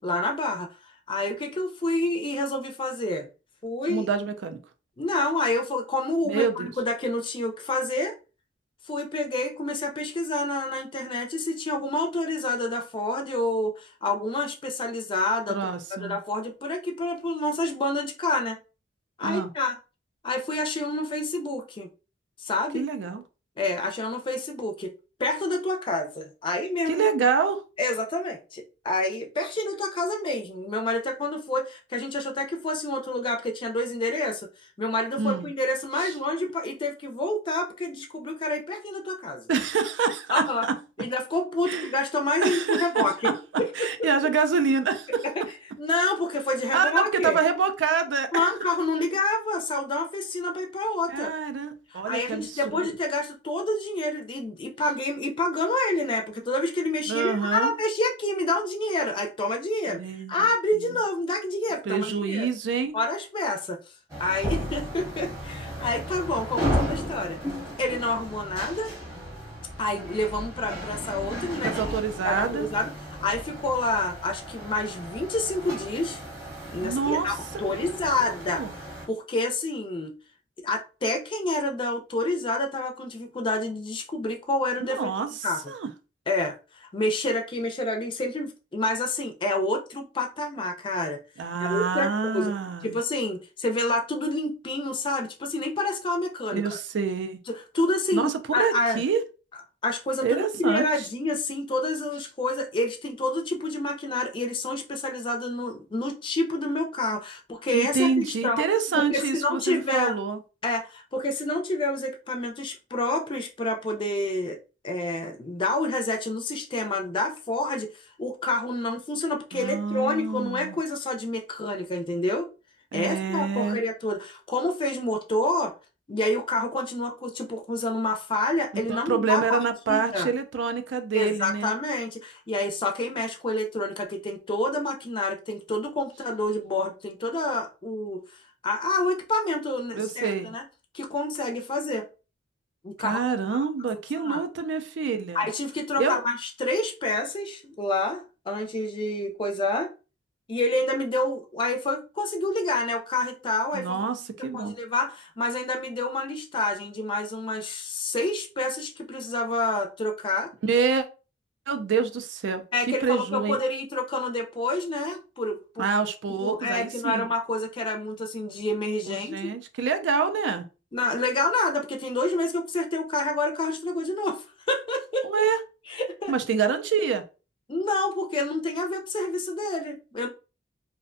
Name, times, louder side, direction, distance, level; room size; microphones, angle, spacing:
voice 1, 0.0-0.7 1.1-3.3 3.6-4.1 5.0-8.1 8.9-15.7 16.0-18.6 19.2-19.8 20.2-21.9 22.4-22.9 23.6-24.9 25.2-27.0 27.8-34.5 34.8-39.4 40.3-40.7 41.0-43.1 45.2-45.3 45.8-47.4 48.3-51.3 51.9-60.0 60.3-62.5 62.9-63.8 64.2-67.4 67.8-68.9 69.8-71.7 72.2-72.9 73.2-76.2 76.7-78.6 79.1-80.2 80.6-85.1 85.4-85.6 86.3-91.2 91.6-92.5 92.8-96.6 97.5-99.0 99.8-108.6 108.9-110.1 110.6-114.6 114.8-117.9 118.2-122.5 122.9-125.7 126.1-129.6 129.9-130.3 131.1-138.2 138.6-140.6 140.9-142.1 142.8-143.2 144.2-144.4 145.3-149.9 150.5-154.0 154.5-160.5 162.7-165.8 166.4-169.5 170.9-175.3 175.9-176.3 177.7-180.3, left 2 dB, 30° left, 0.4 m, -28 dB
voice 2, 3.9-4.6 6.3-6.7 15.5-16.2 19.2-19.5 22.7-23.2 26.9-27.6 35.2-35.5 36.0-36.1 39.5-40.8 41.7-41.9 42.4-45.2 46.7-48.5 51.1-52.9 57.1-57.8 59.9-61.0 61.8-63.0 71.6-72.7 76.8-77.3 77.7-78.7 84.8-85.3 85.7-85.9 91.4-93.0 96.5-97.4 98.1-99.2 100.2-101.0 107.7-110.4 119.5-120.8 122.9-123.8 128.9-131.7 139.9-140.5 143.0-145.5 146.0-146.2 153.7-154.7 160.7-161.0 161.7-162.6 163.0-163.6 165.8-167.3 169.1-170.6 175.2-175.6 176.3-177.2, right 6 dB, 85° right, 0.4 m, -26 dB
sound 1, 64.1-79.1, equal, 20° right, 0.9 m, -34 dB
2.5 x 2.1 x 2.4 m
head